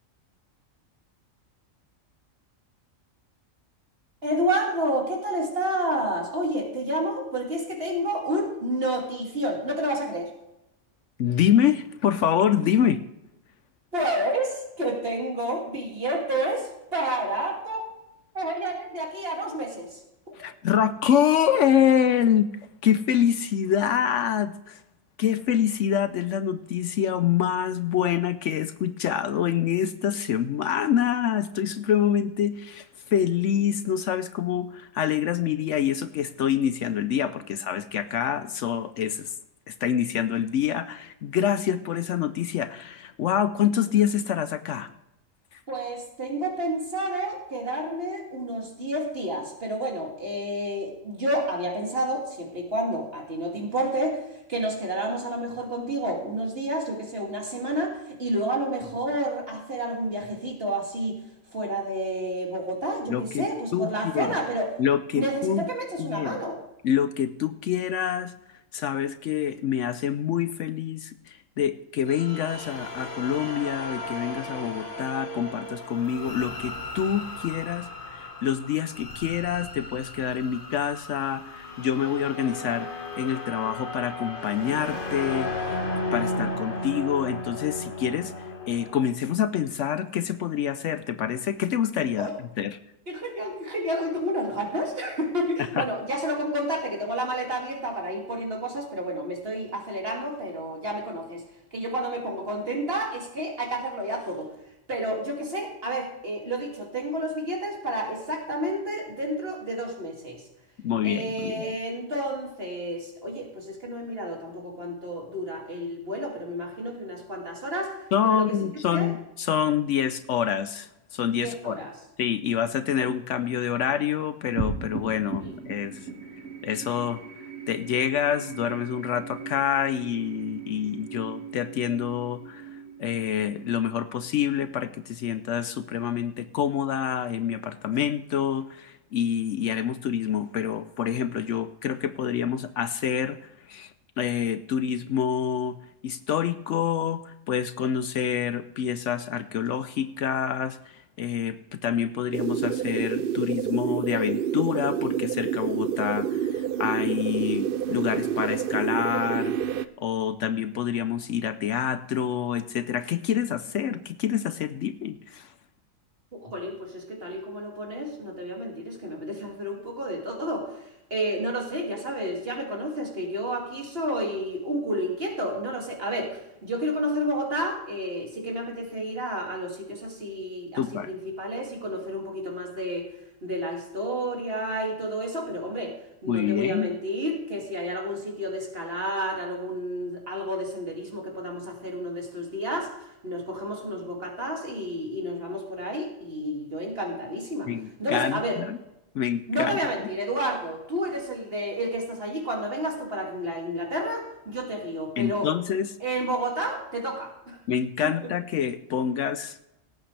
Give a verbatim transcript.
Eduardo, ¿qué tal estás? Oye, te llamo porque es que tengo un notición, no te lo vas a creer. Dime, por favor, dime. Pues que tengo billetes para de aquí a dos meses. Raquel, qué felicidad, qué felicidad. Es la noticia más buena que he escuchado en esta semana. Estoy supremamente feliz. No sabes cómo alegras mi día y eso que estoy iniciando el día, porque sabes que acá so- es- está iniciando el día. Gracias por esa noticia. Wow, ¿cuántos días estarás acá? Pues tengo pensado quedarme unos diez días, pero bueno, eh, yo había pensado, siempre y cuando a ti no te importe, que nos quedáramos a lo mejor contigo unos días, yo que sé, una semana, y luego a lo mejor hacer algún viajecito así fuera de Bogotá, yo que Lo que sé, pues por tú la zona, quieras, pero lo que necesito que tú me eches una quieras, mano. lo que tú quieras, sabes que me hace muy feliz de que vengas a, a Colombia, de que vengas a Bogotá, compartas conmigo lo que tú quieras, los días que quieras, te puedes quedar en mi casa, yo me voy a organizar en el trabajo para acompañarte, para estar contigo, entonces si quieres, eh, comencemos a pensar qué se podría hacer, ¿te parece? ¿Qué te gustaría ¡Ay! hacer? ¡Qué genial, qué genial! Hoy tengo unas ganas. Bueno, ya solo con contarte que tengo la maleta abierta para ir poniendo cosas, pero bueno, me estoy acelerando, pero ya me conoces. Que yo cuando me pongo contenta es que hay que hacerlo ya todo. Pero yo qué sé, a ver, eh, lo dicho, tengo los billetes para exactamente dentro de dos meses. Muy bien, muy bien. Eh, entonces, oye, pues es que no he mirado tampoco cuánto dura el vuelo, pero me imagino que unas cuantas horas, pero lo que sí Son, que sé, son, son diez horas, son diez diez horas. horas. Sí, y vas a tener un cambio de horario, pero, pero bueno, es, eso, te llegas, duermes un rato acá y, y yo te atiendo eh, lo mejor posible para que te sientas supremamente cómoda en mi apartamento y, y haremos turismo. Pero, por ejemplo, yo creo que podríamos hacer eh, turismo histórico, puedes conocer piezas arqueológicas, eh, también podríamos hacer turismo de aventura, porque cerca de Bogotá hay lugares para escalar, o también podríamos ir a teatro, etcétera. ¿Qué quieres hacer? ¿Qué quieres hacer? Dime. Jolín, pues es que tal y como lo pones, no te voy a mentir, es que me apetece hacer un poco de todo. Eh, no lo sé, ya sabes, ya me conoces, que yo aquí soy un culo inquieto, no lo sé. A ver, yo quiero conocer Bogotá, eh, sí que me apetece ir a, a los sitios así, así Súper. principales y conocer un poquito más de, de la historia y todo eso, pero hombre, no Muy te voy a bien. mentir que si hay algún sitio de escalar, algún, algo de senderismo que podamos hacer uno de estos días, nos cogemos unos bocatas y, y nos vamos por ahí y yo Me encantadísima. No lo sé, a encanta, ver, me no te voy a encanta. mentir, Eduardo, tú eres el, de, el que estás allí, cuando vengas tú para la Inglaterra, yo te guío, pero Entonces, en Bogotá te toca. me encanta que pongas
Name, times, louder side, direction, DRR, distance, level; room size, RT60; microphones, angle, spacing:
voice 1, 4.2-10.3 13.9-17.9 18.3-20.0 45.7-54.2 54.5-61.2 61.5-64.7 65.1-66.6 92.2-92.3 93.1-101.4 101.7-104.5 104.9-110.4 111.0-117.9 118.2-118.6 118.9-119.1 121.3-121.9 125.4-125.5 166.4-170.7 171.1-183.1 183.4-186.0 186.2-192.9 193.2-197.7 198.0-198.6 199.5-205.5 206.0-207.6 208.0-208.1, right 1 dB, 45° right, 0 dB, 2.6 m, -30 dB
voice 2, 11.2-13.0 20.3-22.5 22.8-24.8 25.2-39.3 39.7-44.9 45.5-45.6 63.1-63.5 63.7-64.4 64.8-65.7 66.0-66.4 66.8-68.3 68.7-85.8 86.1-92.3 92.6-92.8 95.6-95.9 110.8-111.8 118.1-121.8 122.2-126.1 126.6-127.2 127.7-145.8 146.0-159.7 160.0-165.5 180.8-181.1 186.3-186.9 197.7-198.8 199.1-199.8 205.2-206.0 207.7-209.6, left 9 dB, 70° left, 13 dB, 0.9 m, -26 dB
sound 1, 72.1-89.1, left 2 dB, 40° left, 1.5 m, -35 dB
sound 2, 124.6-135.2, right 5 dB, 80° right, 2.8 m, -39 dB
sound 3, 152.3-159.9, right 9 dB, 65° right, 0.5 m, -28 dB
17.5 x 8.7 x 3.3 m, 0.89 s
omnidirectional pair, 1.4 m